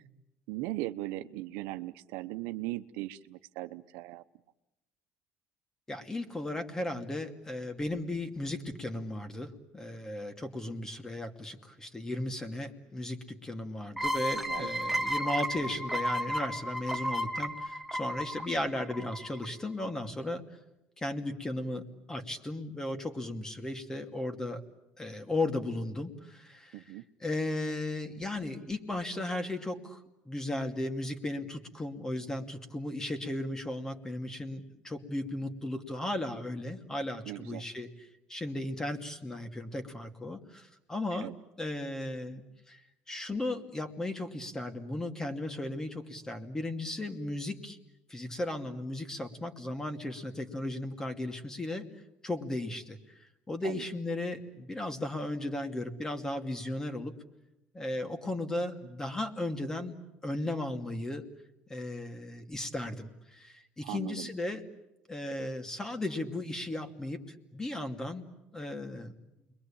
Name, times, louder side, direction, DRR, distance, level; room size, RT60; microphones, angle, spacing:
voice 1, 0.5-4.2 14.3-14.7 26.7-27.0 37.3-37.7 41.2-41.3 53.6-53.8 63.8-64.3, right 17 dB, 85° right, 10 dB, 1.0 m, -38 dB
voice 2, 5.9-20.4 21.0-24.6 25.0-26.9 27.2-30.0 30.3-41.3 41.6-42.8 43.1-47.8 48.1-51.9 52.2-57.2 57.7-60.0 60.2-61.3 61.7-64.6 65.1-67.2 67.5-68.2 68.5-69.1, left 1 dB, 15° left, 6 dB, 2.5 m, -36 dB
sound 1, 14.0-19.4, equal, 5° right, 1.3 m, -33 dB
29.5 x 22.5 x 8.8 m, 0.92 s
cardioid pair, 130°, 4 cm